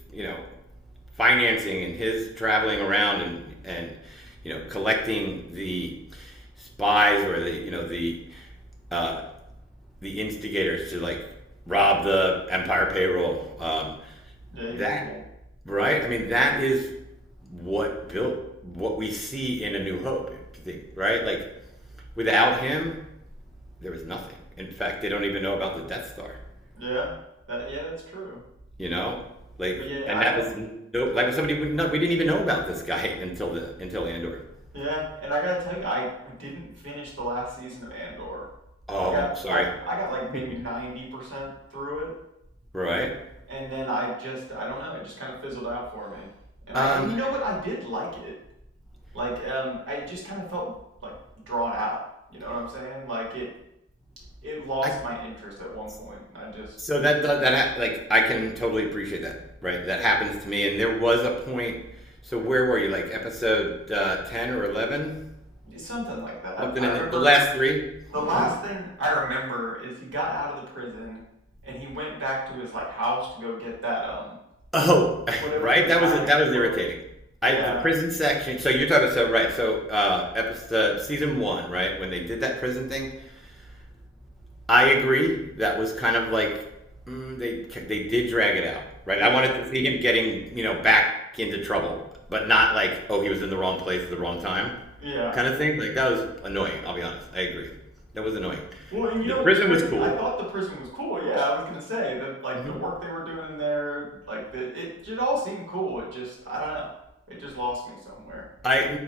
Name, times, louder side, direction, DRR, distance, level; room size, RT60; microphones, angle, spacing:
voice 1, 0.1-0.4 1.2-5.9 6.8-8.4 8.9-9.2 10.0-11.2 11.7-13.9 14.7-15.0 15.7-16.8 17.4-18.3 18.6-20.4 20.6-21.4 22.2-23.0 23.8-24.2 24.6-26.4 28.8-29.2 29.6-29.8 30.1-34.4 38.9-39.7 42.7-43.1 46.7-47.1 54.8-54.9 56.8-59.4 59.6-61.8 62.3-65.2 66.6-67.9 74.7-77.0 77.4-83.1 84.7-86.5 87.1-91.0 91.3-92.0 92.3-94.7 95.3-97.7 98.1-98.7 99.2-100.1 102.5-102.8 108.6-109.0, equal, ahead, -1 dB, 0.6 m, -25 dB
voice 2, 14.5-15.2 18.1-18.3 26.7-27.1 27.5-28.4 29.8-30.5 34.7-38.4 39.0-42.1 43.5-46.3 46.7-48.3 49.1-50.7 51.0-51.1 51.5-52.0 52.3-53.5 54.4-57.1 65.6-67.3 68.1-71.2 71.6-74.3 75.4-76.8 77.4-77.8 89.2-89.5 95.0-95.4 98.9-106.9 107.3-108.5, right 1 dB, 85° right, -5 dB, 1.6 m, -30 dB
3.8 x 2.5 x 4.2 m, 0.82 s
head